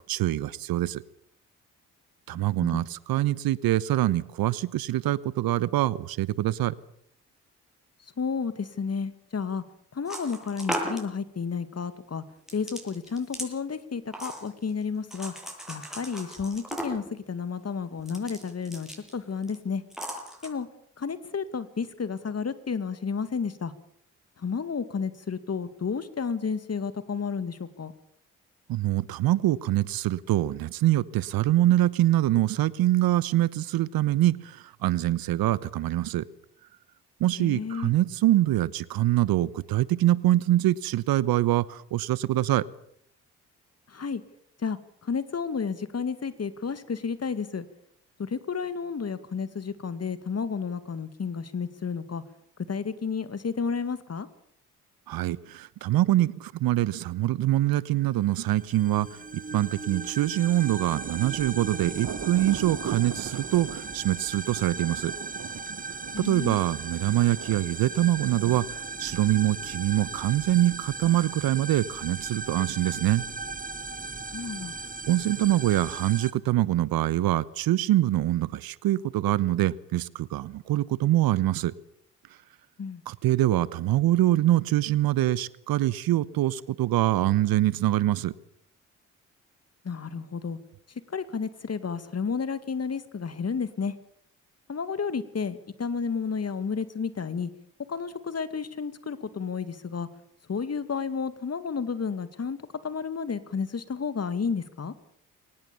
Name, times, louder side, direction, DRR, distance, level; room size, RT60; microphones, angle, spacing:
voice 1, 0.1-1.0 2.3-6.8 28.7-36.2 37.2-42.6 55.1-59.1 59.3-65.1 66.2-68.7 69.0-73.3 75.1-81.7 83.1-88.3, right 14 dB, 70° right, 21 dB, 1.0 m, -24 dB
voice 2, 8.2-9.6 9.9-12.2 12.5-15.3 15.7-19.8 20.4-20.7 21.0-23.7 24.4-27.9 37.4-37.9 43.9-44.2 44.6-47.6 48.2-52.2 52.7-54.3 66.1-66.6 74.3-74.8 82.8-83.0 89.8-90.6 91.1-93.9 94.7-97.5 97.9-100.1 100.5-102.6 102.8-104.9, left 5 dB, 40° left, 13 dB, 2.2 m, -31 dB
sound 1, 10.1-11.1 12.5-13.5 14.1-14.7 15.1-17.1 18.0-19.1 19.4-19.6 19.9-20.5, equal, ahead, 8.0 m, -36 dB
sound 2, 58.2-76.3, right 4 dB, 20° right, 1.6 m, -37 dB
Thunder, 60.4-69.9, right 9 dB, 50° right, 1.4 m, -41 dB
23.0 x 19.0 x 7.1 m, 0.66 s
hypercardioid pair, 45°, 38 cm